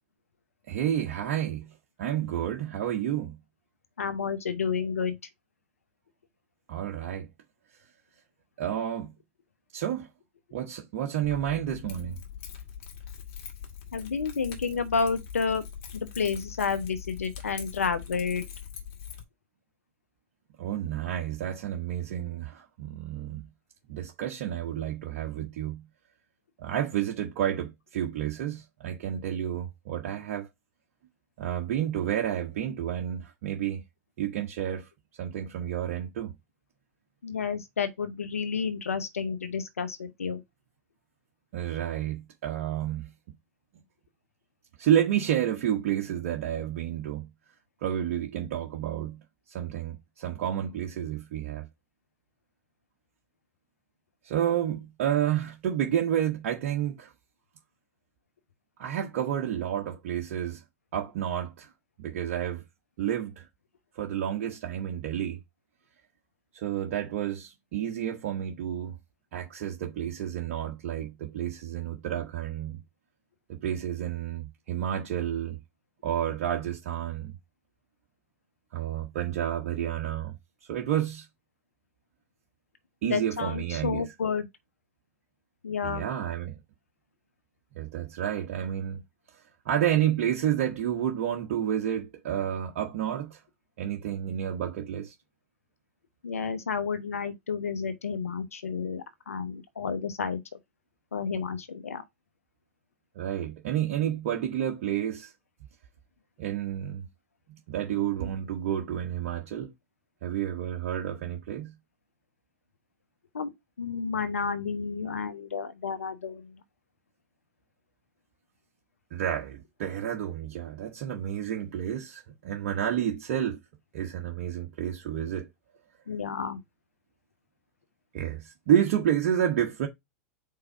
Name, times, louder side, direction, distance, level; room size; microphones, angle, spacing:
voice 1, 0.7-1.7 2.0-3.4 6.7-7.3 8.6-9.1 9.7-10.1 10.5-12.2 20.6-23.5 23.9-25.8 26.6-30.5 31.4-33.8 34.2-34.9 35.2-36.3 41.5-43.1 44.8-47.3 47.8-49.2 49.5-51.7 54.2-57.1 58.8-60.6 60.9-61.7 62.0-62.6 63.0-63.5 63.9-65.4 66.5-68.9 69.3-72.8 73.5-75.6 76.0-77.4 78.7-80.4 80.7-81.3 83.0-84.1 85.8-86.6 87.7-89.0 89.6-93.4 93.8-95.1 103.1-105.3 106.4-107.1 107.7-109.7 110.2-111.7 119.1-123.6 123.9-125.5 128.1-129.9, right 10 dB, 60° right, 1.1 m, -30 dB
voice 2, 4.0-5.2 13.9-15.6 15.9-18.4 37.2-40.4 83.0-84.5 85.6-86.0 96.2-100.4 101.1-102.0 113.3-113.5 113.8-116.5 126.1-126.6, left 5 dB, 90° left, 0.9 m, -30 dB
Keys jangling, 11.2-19.2, left 8 dB, 55° left, 1.9 m, -42 dB
4.6 x 3.7 x 5.4 m
hypercardioid pair, 105°, 8 cm